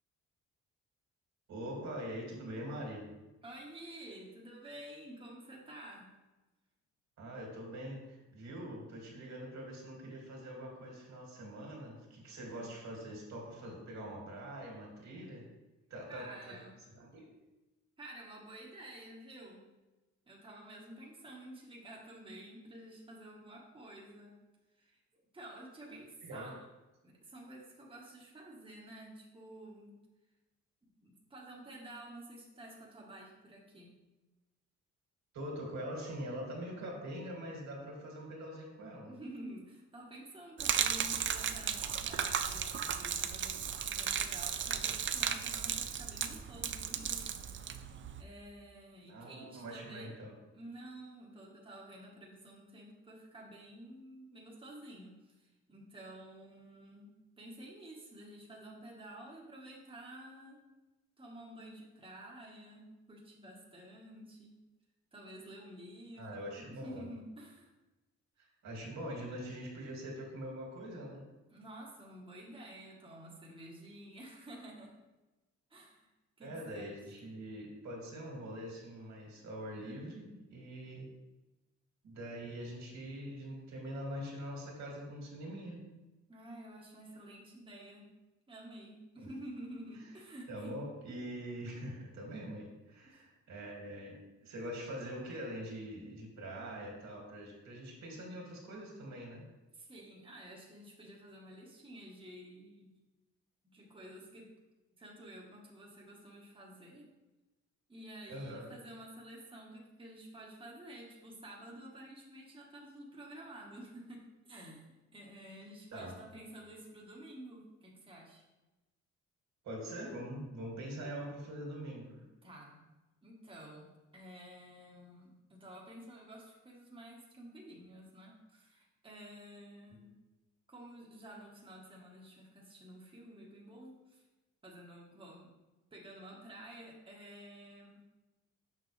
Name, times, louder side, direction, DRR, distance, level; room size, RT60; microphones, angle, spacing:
voice 1, 1.5-3.1 7.2-15.4 15.9-16.5 16.9-17.3 26.2-26.5 35.3-39.1 49.1-50.4 66.2-67.1 68.4-71.2 76.4-81.1 82.0-85.8 89.2-89.3 90.0-90.1 90.5-99.5 108.3-108.7 115.9-116.2 119.6-122.2, equal, 65° right, -1 dB, 2.5 m, -43 dB
voice 2, 3.4-6.1 16.1-16.8 18.0-19.7 20.3-24.4 24.8-25.0 25.3-26.7 27.0-30.0 31.0-34.0 39.1-47.3 48.2-50.1 50.5-60.6 61.2-64.5 65.1-67.7 71.5-74.9 75.7-76.1 76.4-77.0 86.3-88.1 88.5-90.7 93.0-93.2 99.7-102.9 103.6-104.5 105.0-107.1 107.9-118.4 122.4-122.8 123.2-130.1 130.7-134.2 134.6-135.5 135.9-138.0, right 1 dB, 15° right, -3 dB, 1.5 m, -51 dB
Gurgling / Liquid, 40.6-48.2, right 8 dB, 40° right, 0.5 m, -35 dB
6.4 x 6.3 x 3.3 m, 1.1 s
cardioid pair, 90°, 30 cm